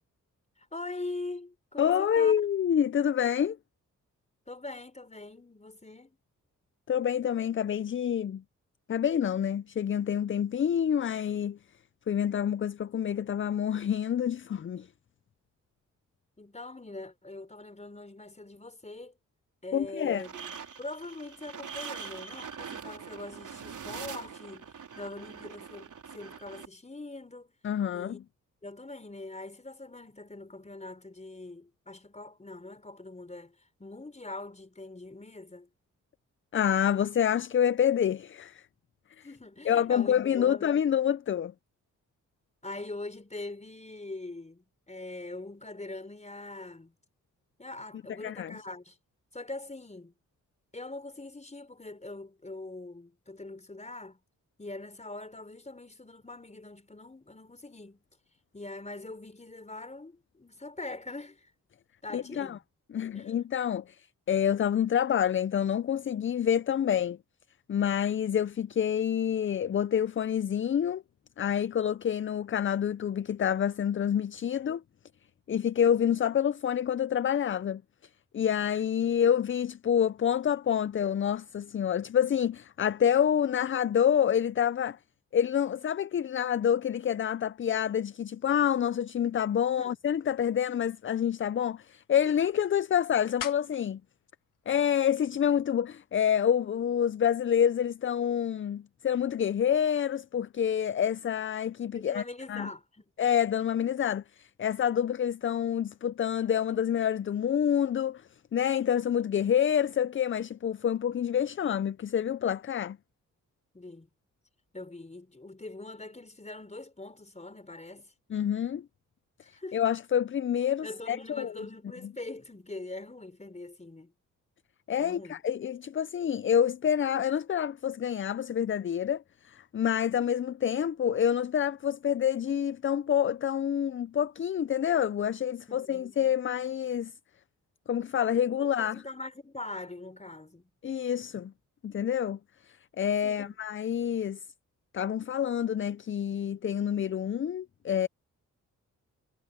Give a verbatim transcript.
Oi, como você tá? Oi, tudo bem? Tô bem, tô bem. E você? Tô bem também, acabei de... Acabei não, né? Cheguei tem um tempinho, aí fui inventar alguma coisa pra comer que eu tava morrendo de fome. Então, menina, eu tava lembrando hoje mais cedo de você. O que é? É, provavelmente você acompanhou, né? Né? Porque você fala que você gosta de assistir esporte, da Olimpíada você sempre ficava assistindo. E Aham. eu também, né? Aí você tá sabendo que tá tendo campeonato de. Acho que é Copa. Não, não é Copa do Mundo, é Mundial de Tênis de Mesa. Ah, você acha que eu ia perder? Eu É acompanho muito minuto a bom. minuto. Aí hoje teve é, o Cadeirano e a, e a, a, a Bonita Takahashi. Takahashi. Só que assim, eu não consegui assistir porque eu, eu tô tendo que estudar. E é nessa hora eu tava justamente estudando com uma amiga, então, tipo, eu não, eu não consegui. E aí, mas eu vi que levaram sapeca, né? Tadinho. Então, então, é, eu tava no trabalho, né? Então não consegui ver também. Mas eu fiquei, botei o fonezinho, aí coloquei no canal do YouTube que tava sendo transmitido e fiquei ouvindo só pelo fone enquanto eu trabalhava. E aí eu vi, tipo, ponto a ponto, eu, nossa senhora, tipo assim, até o narrador, ele tava, ele não, sabe aquele narrador que ele quer dar uma tapeada de que, tipo, ah, o nosso time tá bom, sendo que tá perdendo, mas a gente tá bom? Ele nem tentou disfarçar, ele só falou assim, é, esse time é muito bom. É, o- os brasileiros, eles estão sendo muito guerreiros, porque essa equipe, Tentando essa, amenizar. é, dando uma amenizada. Essa dupla que eles estão disputando é uma das melhores do mundo, né? Então eles são muito guerreiros, sei o quê, mas, tipo, foi um pouquinho de vexame, porque você viu o placar? Vi, eu vi. E, tipo, teve um até que eles fizeram dois pontos só, né? Parece. Uhum. Eu acho que foi o primeiro Eu tô set rindo, ou mas eu tô rindo com último. respeito, porque é ruim perder assim, né? É É, e, ca- ruim. e- e, tipo assim, eu esperava, eu não esperava que fosse ganhar, vou ser verdadeira, mas ao mesmo tempo, eu não esperava que fosse perder de tão, po- tão pouquinho, entendeu? Eu achei que eles fossem Uhum. ser mais, como que fala, regular. Ficar mais em páreo, no caso. Isso, entendeu? É, mas estavam falando, né, que tem o número um.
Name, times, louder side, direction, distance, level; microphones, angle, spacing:
voice 1, 0.6-2.4 4.5-6.2 16.4-19.2 19.6-20.5 20.8-27.5 27.9-28.2 28.6-35.7 39.2-40.8 42.6-46.9 47.6-49.0 49.3-50.1 50.7-54.2 54.6-58.0 58.5-61.5 62.0-62.6 63.1-63.3 89.6-89.9 101.9-103.0 113.7-114.1 114.7-118.1 119.4-119.8 120.8-124.1 125.0-125.4 135.7-136.2 138.3-140.7 143.2-143.6, left 2 dB, 20° left, 5.1 m, -43 dB
voice 2, 1.8-3.6 6.9-8.4 8.9-11.6 12.1-14.9 19.7-20.2 27.6-28.2 36.5-38.6 39.2-39.3 39.6-41.5 48.1-48.5 62.1-62.6 62.9-67.2 67.7-71.0 71.4-74.8 75.5-77.8 78.3-85.0 85.3-94.0 94.7-102.2 102.5-102.7 103.2-113.0 118.3-118.9 119.5-121.5 124.9-137.1 137.9-139.0 140.8-141.5 141.8-144.4 144.9-148.1, left 9 dB, 40° left, 0.5 m, -27 dB
sound 1, 20.2-26.7, right 6 dB, 65° right, 4.0 m, -43 dB
sound 2, 90.4-95.6, left 10 dB, 80° left, 1.7 m, -48 dB
cardioid pair, 75°, 32 cm